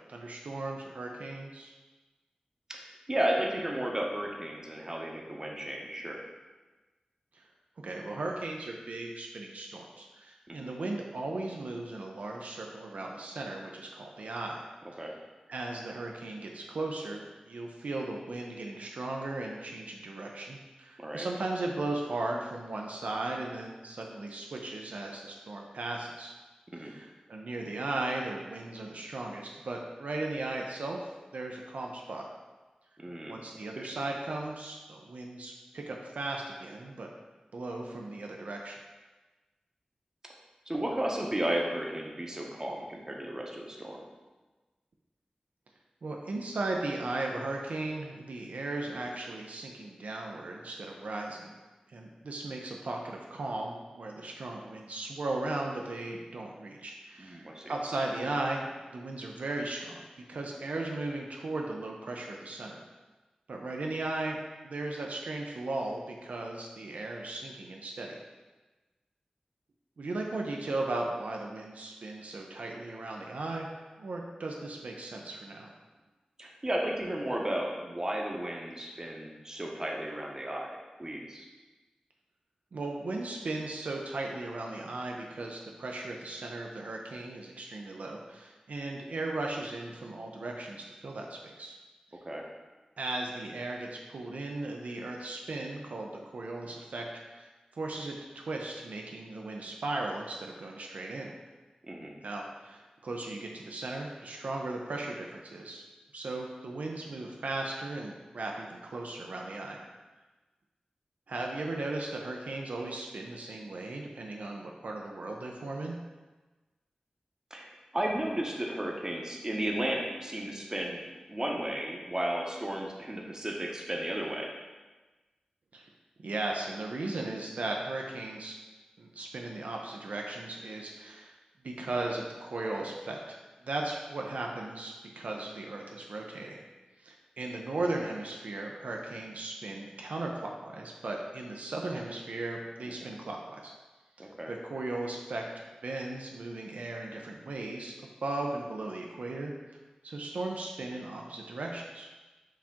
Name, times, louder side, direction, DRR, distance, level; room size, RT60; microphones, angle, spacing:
voice 1, 0.1-1.7 7.3-7.4 7.8-15.0 15.5-26.3 26.8-32.3 33.2-37.1 37.5-38.8 46.0-51.5 51.9-62.8 63.5-64.4 64.6-68.2 70.0-73.7 74.0-75.7 82.7-91.7 93.0-97.0 97.3-97.5 97.8-101.4 102.2-105.8 106.1-109.8 111.3-116.0 125.7-125.9 126.2-128.6 129.0-131.3 131.6-136.6 137.0-143.7 144.2-145.4 145.8-149.5 150.0-152.1, right 2 dB, 85° right, 0 dB, 0.4 m, -37 dB
voice 2, 2.7-6.2 10.5-10.7 15.0-15.1 21.0-21.3 26.7-27.0 33.0-33.4 33.8-33.9 40.7-44.1 48.9-49.1 57.2-57.7 76.4-81.5 92.2-92.4 101.8-102.1 117.5-121.0 121.3-124.5 142.9-143.1 144.2-144.5, right 1 dB, 25° right, -1 dB, 0.7 m, -34 dB
4.7 x 2.8 x 3.5 m, 1.2 s
wide cardioid pair, 70°, 2 cm